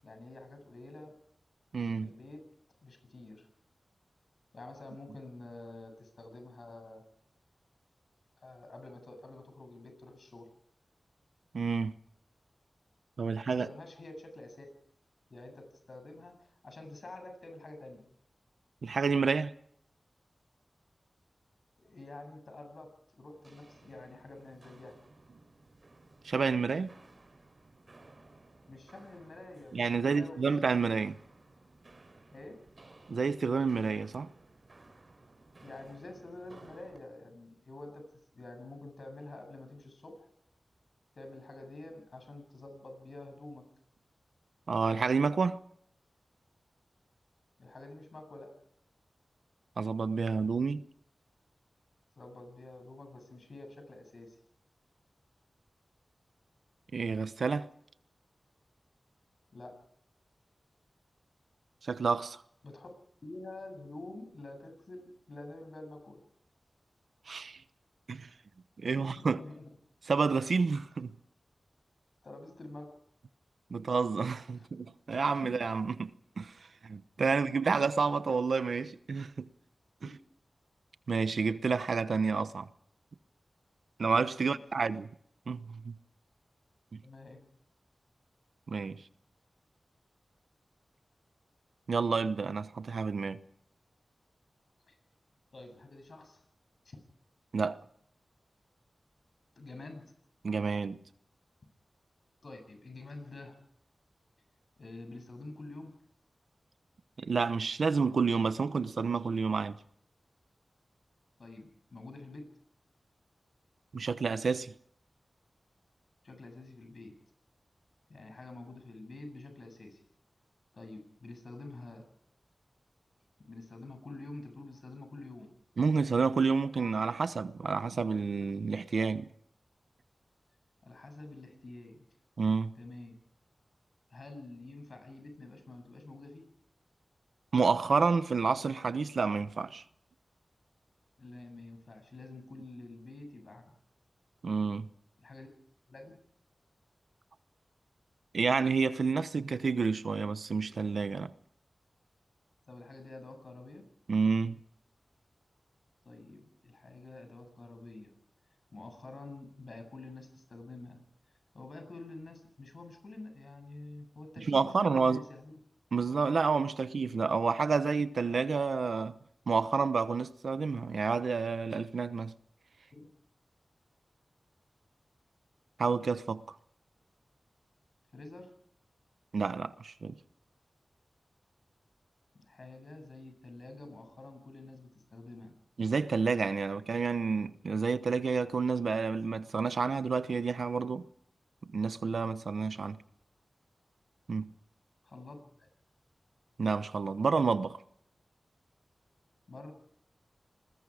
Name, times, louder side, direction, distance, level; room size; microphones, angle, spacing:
voice 1, 0.0-1.1 2.0-2.4 2.8-3.5 4.5-7.0 8.4-10.5 13.6-14.7 15.3-18.0 21.8-25.0 28.7-30.8 32.3-32.6 35.6-38.0 38.3-40.3 41.1-43.6 47.6-48.5 52.2-54.4 59.5-59.7 62.6-62.9 63.2-66.2 69.0-69.6 72.2-72.9 73.8-73.9 74.5-74.7 77.5-77.8 80.0-80.1 84.4-84.6 87.0-87.4 94.9-95.0 95.5-96.4 96.8-97.0 99.5-100.1 102.4-103.5 104.8-105.9 111.4-112.4 116.2-117.1 118.1-120.0 120.7-122.0 123.5-125.5 130.8-132.0 132.8-133.2 134.1-136.5 141.2-143.7 145.2-145.5 145.9-146.1 152.7-153.8 156.0-158.1 158.7-161.0 161.5-165.5 172.9-173.1 178.1-178.5 182.3-185.5 195.0-195.7 199.5-199.7, left 2 dB, 65° left, 8.0 m, -48 dB
voice 2, 1.7-2.1 11.5-12.0 13.2-13.7 18.8-19.5 26.2-27.0 29.7-31.2 33.1-34.3 44.7-45.6 49.8-50.8 56.9-57.7 61.8-62.4 67.3-67.6 68.1-68.3 68.8-69.4 70.1-71.2 73.7-76.5 76.8-79.5 81.1-82.7 84.0-85.1 85.5-86.0 86.9-87.0 88.7-89.0 91.9-93.4 97.5-97.8 100.4-101.0 107.2-109.8 113.9-114.7 125.8-129.3 132.4-132.7 137.5-139.8 144.4-144.9 148.3-151.3 154.1-154.6 164.4-165.2 165.9-169.2 169.5-172.3 175.8-176.6 179.3-180.2 185.8-191.0 191.7-193.0 194.3-194.5 196.6-197.8, right 5 dB, 85° right, 0.9 m, -29 dB
Walk footsteps, 23.3-37.1, right 2 dB, 45° right, 4.1 m, -58 dB
28.0 x 21.0 x 5.1 m
wide cardioid pair, 90°, 0 cm